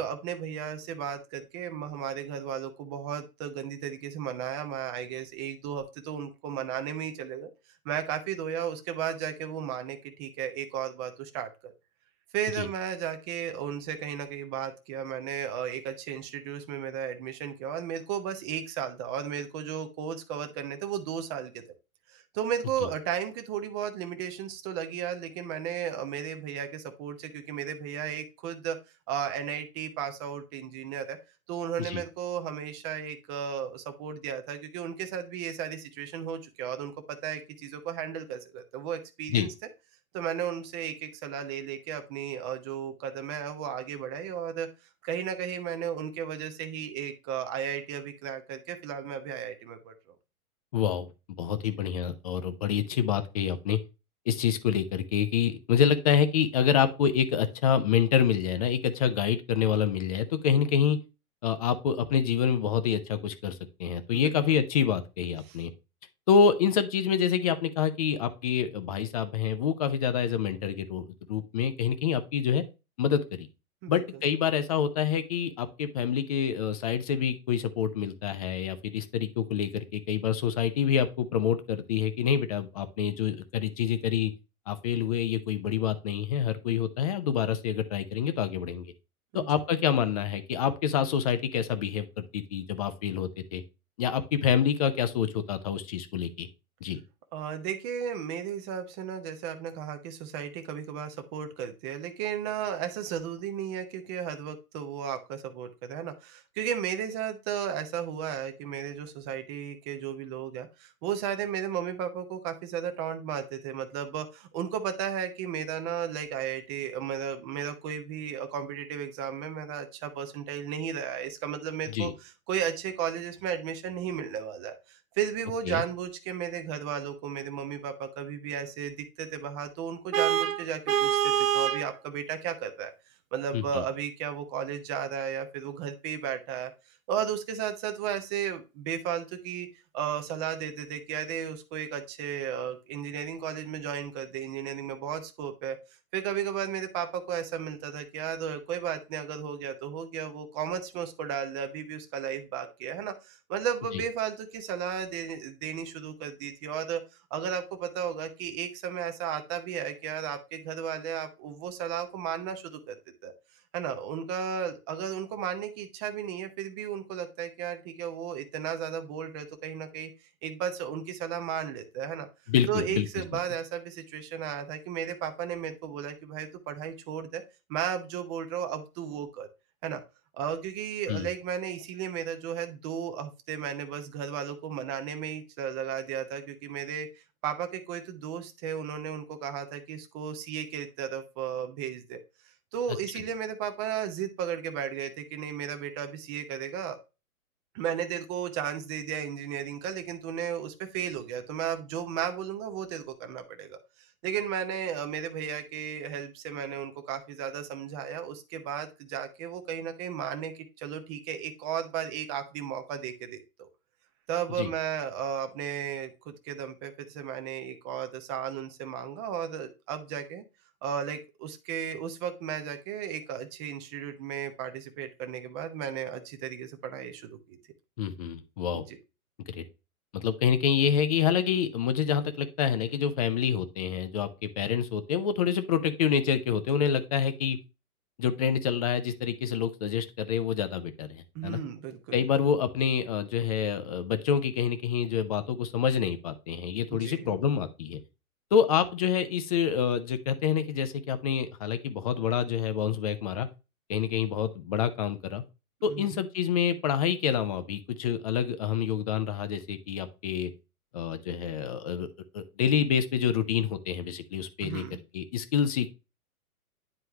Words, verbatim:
तो अपने भैया से बात करके म हमारे घर वालों को बहुत गंदी तरीके से मनाया। मैं आई गेस एक दो हफ्ते तो उनको मनाने में ही चले गए। मैं काफ़ी रोया, उसके बाद जाके वो माने कि ठीक है, एक और बार तू स्टार्ट कर। फिर जी। मैं जाके उनसे कहीं न कहीं बात किया, मैंने अ, एक अच्छे इंस्टीट्यूट्स में मेरा एडमिशन किया और मेरे को बस एक साल था और मेरे को जो कोर्स कवर करने थे वो दो साल के थे। तो मेरे को जी। अ, टाइम की थोड़ी बहुत लिमिटेशंस तो लगी यार, लेकिन मैंने अ, मेरे भैया के सपोर्ट से, क्योंकि मेरे भैया एक खुद अ, एनआईटी पास आउट इंजीनियर है, तो उन्होंने जी। मेरे को हमेशा एक सपोर्ट दिया था, क्योंकि उनके साथ भी ये सारी सिचुएशन हो चुकी है और उनको पता है कि चीज़ों को हैंडल कैसे करते हैं, वो जी। एक्सपीरियंस थे। तो मैंने उनसे एक-एक सलाह ले लेके अपनी अ, जो कदम है वो आगे बढ़ाई और कहीं न कहीं मैंने उनके वजह से ही एक आईआईटी अभी क्रैक करके फिलहाल मैं अभी आईआईटी में पढ़ रहा हूँ। वॉव! बहुत ही बढ़िया और बड़ी अच्छी बात कही आपने इस चीज़ को लेकर के कि मुझे लगता है कि अगर आपको एक अच्छा मेंटर मिल जाए ना, एक अच्छा गाइड करने वाला मिल जाए, तो कहीं न कहीं अ, आप अपने जीवन में बहुत ही अच्छा कुछ कर सकते हैं। तो ये काफ़ी बिल्कुल। अच्छी बात कही आपने। तो इन सब चीज़ में जैसे कि आपने कहा कि आपके भाई साहब हैं, वो काफ़ी ज़्यादा एज़ अ मेंटर के रू रूप में कहीं न कहीं आपकी जो है मदद करी। बट बिल्कुल। कई बार ऐसा होता है कि आपके फैमिली के अ, साइड से भी कोई सपोर्ट मिलता है या फिर इस तरीकों को लेकर के कई बार सोसाइटी भी आपको प्रमोट करती है कि नहीं बेटा आपने जो करी चीज़ें करी, आप फेल हुए ये कोई बड़ी बात नहीं है, हर कोई होता है, आप दोबारा से अगर ट्राई करेंगे तो आगे बढ़ेंगे। तो जी। आपका क्या मानना है कि आपके साथ सोसाइटी कैसा बिहेव करती थी जब आप फेल होते थे? या आपकी फैमिली का क्या सोच होता था उस चीज़ को लेके? जी। अ, देखिए मेरे हिसाब से ना, जैसे आपने कहा कि सोसाइटी कभी-कभार सपोर्ट करती है, लेकिन अ, ऐसा ज़रूरी नहीं है क्योंकि हर वक़्त वो आपका सपोर्ट करे, है ना? क्योंकि मेरे साथ अ, ऐसा हुआ है कि मेरे जो सोसाइटी के जो भी लोग हैं, वो सारे मेरे मम्मी-पापा को काफ़ी ज़्यादा टॉन्ट मारते थे। मतलब अ, उनको पता है कि मेरा ना लाइक आईआईटी मेरा मेरा कोई भी अ, कॉम्पिटिटिव एग्ज़ाम में मेरा अच्छा परसेंटाइल नहीं रहा है। इसका मतलब मेरे को जी। कोई अच्छे कॉलेजेस में एडमिशन नहीं मिलने वाला है। फिर भी वो ओके। जानबूझ के मेरे घरवालों को, मेरे मम्मी-पापा कभी भी ऐसे दिखते थे बाहर, तो उनको जानबूझ के जाके पूछते थे, "तो अभी आपका बेटा क्या कर रहा है? हुँ, मतलब अ, हुँ। अभी क्या वो कॉलेज जा रहा है या फिर वो घर पे ही बैठा है?" और उसके साथ-साथ वो ऐसे बेफ़ालतू की अ, सलाह देते थे कि, "अरे! उसको एक अच्छे अ, इंजीनियरिंग कॉलेज में जॉइन कर दे, इंजीनियरिंग में बहुत स्कोप है।" फिर कभी-कभार मेरे पापा को ऐसा मिलता था कि यार कोई बात नहीं, अगर हो गया तो हो गया, वो कॉमर्स में उसको डाल दे, अभी भी उसका लाइफ़ बाकी है, है ना? मतलब जी। बेफ़ालतू की सलाह देनी देनी शुरू कर दी थी और अगर आपको पता होगा कि एक समय ऐसा आता भी है कि यार आपके घर वाले आप वो सलाह को मानना शुरू कर देते हैं, है ना? उनका अगर उनको मानने की इच्छा भी नहीं है, फिर भी उनको लगता है कि यार ठीक है, वो इतना ज़्यादा बोल रहे हैं, तो कहीं न कहीं एक बार स उनकी सलाह मान लेते हैं, है ना? तो बिल्कुल, एक से बिल्कुल सही बार बात। ऐसा भी सिचुएशन आया था कि मेरे पापा ने मेरे को बोला कि भाई तू पढ़ाई छोड़ दे, मैं अब जो बोल रहा हूँ अब तू वो कर, है ना? अ, क्योंकि हुँ। लाइक मैंने इसीलिए मेरा जो है दो हफ्ते मैंने बस घर वालों को मनाने में ही च लगा दिया था, क्योंकि मेरे पापा के कोई तो दोस्त थे, उन्होंने उनको कहा था कि इसको सीए की तरफ अ, भेज दे। तो अच्छा। इसीलिए मेरे पापा ज़िद पकड़ के बैठ गए थे कि नहीं, मेरा बेटा अभी सीए करेगा, मैंने तेरे को चांस दे दिया इंजीनियरिंग का, लेकिन तूने उस पे फेल हो गया, तो मैं अब जो मैं बोलूँगा वो तेरे को करना पड़ेगा। लेकिन मैंने अ, मेरे भैया के हेल्प से मैंने उनको काफ़ी ज़्यादा समझाया, उसके बाद जाके वो कहीं न कहीं माने कि चलो ठीक है, एक और बार एक आखिरी मौका दे के देखता हूँ। तब जी। मैं अ, अपने खुद के दम पे फिर से मैंने एक और साल उनसे माँगा और अब जाके अ, लाइक उसके उस वक़्त मैं जाके एक अच्छे इंस्टीट्यूट में पार्टिसिपेट करने के बाद मैंने अच्छी तरीके से पढ़ाई शुरू की थी। हुँ, हुँ। वॉव! जी। ग्रेट। मतलब कहीं न कहीं ये है कि हालाँकि मुझे जहाँ तक लगता है ना कि जो फैमिली होते हैं, जो आपके पेरेंट्स होते हैं, वो थोड़े-से प्रोटेक्टिव नेचर के होते हैं। उन्हें लगता है कि जो ट्रेंड चल रहा है, जिस तरीके से लोग सजेस्ट कर रहे हैं, वो ज़्यादा बेटर है, है ना? हुँ, कई बिल्कुल। बार वो अपनी अ, जो है अ, बच्चों की कहीं न कहीं जो है बातों को समझ नहीं पाते हैं, ये थोड़ी-सी जी। प्रॉब्लम आती है। तो आप जो है इस अ, जो कहते हैं ना कि जैसे कि आपने हालाँकि बहुत बड़ा जो है बाउंस बैक मारा, कहीं न कहीं बहुत बड़ा काम करा। तो इन हुँ, सब चीज़ में पढ़ाई के अलावा भी कुछ अलग अहम योगदान रहा जैसे कि आपके अ, जो है अ अ अ, डेली बेस पे जो रूटीन होते हैं बेसिकली उस पे हुँ। लेकर के स्किल सीख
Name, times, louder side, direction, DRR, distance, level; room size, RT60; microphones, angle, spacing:
voice 1, 0.0-7.5 7.8-11.7 12.3-21.6 22.1-28.8 29.1-31.2 31.5-39.5 40.1-44.7 45.0-49.9 64.1-64.4 65.5-65.6 73.8-74.0 89.3-89.5 97.3-132.9 133.3-136.7 137.1-145.8 146.1-157.0 157.3-163.0 163.2-163.3 163.7-170.1 170.4-172.3 172.7-177.4 177.7-179.5 179.8-180.0 180.4-187.1 187.4-192.2 192.7-197.0 197.7-203.8 204.2-213.7 214.3-220.4 220.8-227.6 228.7-229.0 241.3-242.3 246.9-247.4 255.9-256.2 264.6-265.0, right 9 dB, 20° right, 7 dB, 0.6 m, -34 dB
voice 2, 50.7-51.1 51.4-53.8 54.3-61.0 61.4-65.7 66.3-72.6 73.0-73.5 73.9-84.3 84.7-88.9 89.3-93.6 94.0-96.5 96.8-97.0 121.9-122.1 125.7-125.8 133.5-133.8 153.9-154.0 172.5-173.1 181.1-181.3 214.6-214.7 228.0-228.8 229.6-229.7 230.1-237.6 238.2-241.6 242.1-248.0 248.5-253.5 253.9-255.4 255.8-260.5 260.9-262.1 262.3-264.8 265.1-265.9, left 8 dB, 25° left, 11 dB, 0.6 m, -27 dB
Vehicle horn car horn honking, 130.1-131.9, right 11 dB, 65° right, 0.6 m, -25 dB
9.8 x 4.5 x 2.8 m, 0.28 s
figure-of-eight pair, 120°, 44 cm